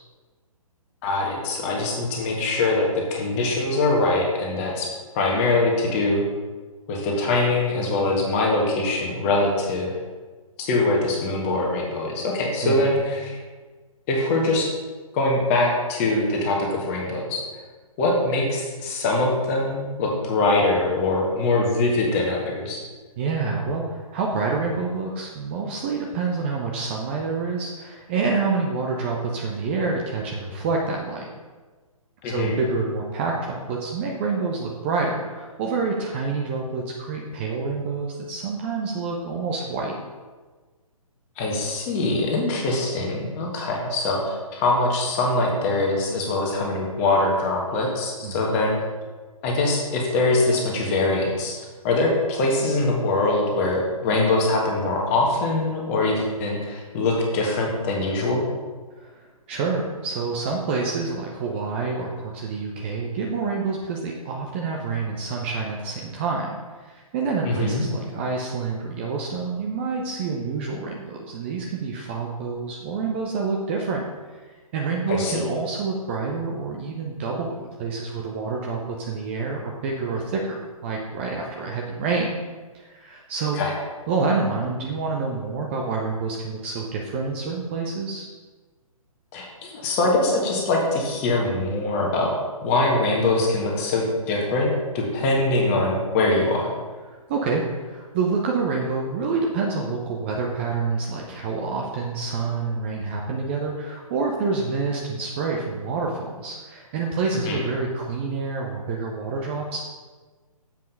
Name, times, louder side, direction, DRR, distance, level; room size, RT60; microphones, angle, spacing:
voice 1, 1.0-6.2 6.9-9.9 10.6-13.4 14.1-14.7 15.1-17.4 18.0-22.8 32.2-32.6 41.4-48.8 49.4-58.5 67.4-67.8 75.1-75.4 83.5-83.7 89.3-92.3 92.6-96.7 107.4-107.6, left 2 dB, 25° left, -1 dB, 1.4 m, -23 dB
voice 2, 23.2-31.3 32.2-40.0 48.2-48.5 59.0-82.4 82.7-83.6 84.1-88.3 97.1-109.8, right 4 dB, 20° right, 0 dB, 0.6 m, -27 dB
7.3 x 5.6 x 5.5 m, 1.4 s
figure-of-eight pair, 135°, 19 cm